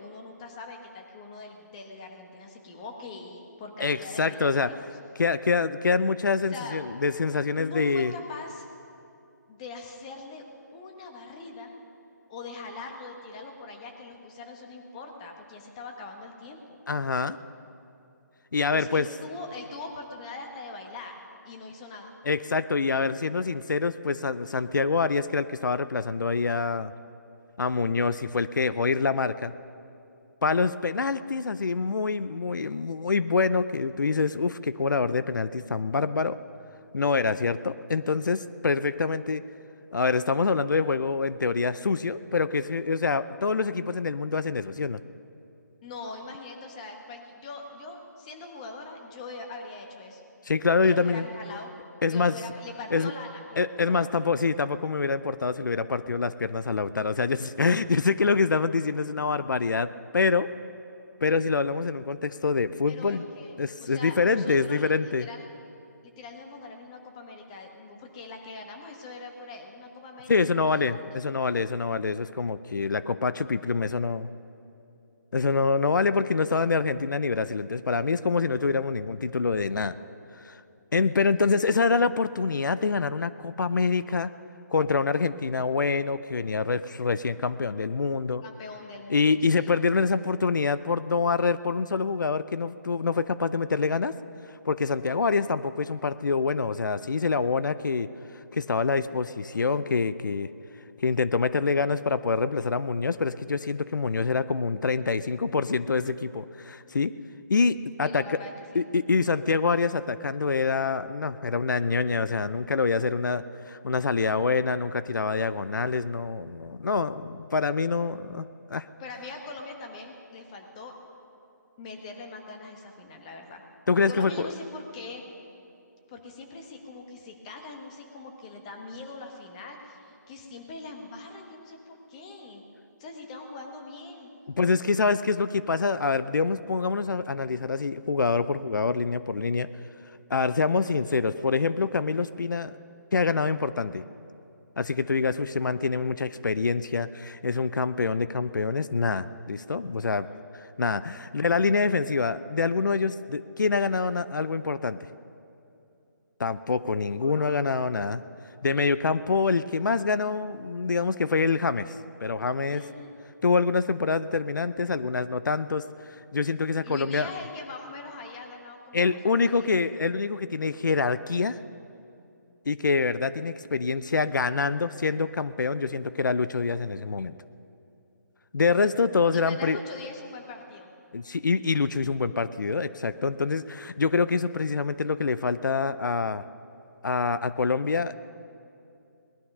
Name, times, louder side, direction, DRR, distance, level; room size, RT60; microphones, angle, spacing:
voice 1, 0.0-4.9 6.5-6.8 7.6-8.7 9.5-10.4 10.7-11.7 12.3-16.8 18.7-22.1 45.8-50.2 50.8-51.7 52.1-54.0 62.9-65.4 66.2-71.0 88.4-90.2 108.0-108.8 119.0-121.0 121.8-123.6 124.1-125.2 126.1-132.6 133.0-134.3 150.3-150.4 157.1-157.5 162.7-163.1 166.8-169.8 179.4-180.9, left 3 dB, 20° left, 3 dB, 1.3 m, -42 dB
voice 2, 3.8-4.7 5.2-8.1 16.9-17.4 18.5-19.1 22.3-26.9 27.6-29.5 30.4-36.4 36.9-39.4 39.9-45.0 50.5-51.2 52.0-52.3 52.9-53.1 53.6-60.5 61.2-63.3 63.6-65.3 70.3-74.3 75.3-79.9 80.4-80.6 80.9-84.3 84.7-88.4 89.1-94.1 94.6-98.1 98.5-100.5 101.0-107.1 107.5-108.4 108.7-118.9 123.9-124.5 134.6-139.7 140.3-142.8 143.1-144.0 144.8-150.3 150.5-155.0 156.4-158.2 158.6-162.0 162.2-162.8 163.4-167.3 168.9-171.6 172.7-177.4 178.5-179.8 181.1-186.4 187.0-188.1, left 4 dB, 90° left, 14 dB, 0.5 m, -26 dB
19.5 x 11.5 x 5.5 m, 2.6 s
hypercardioid pair, 165°, 10 cm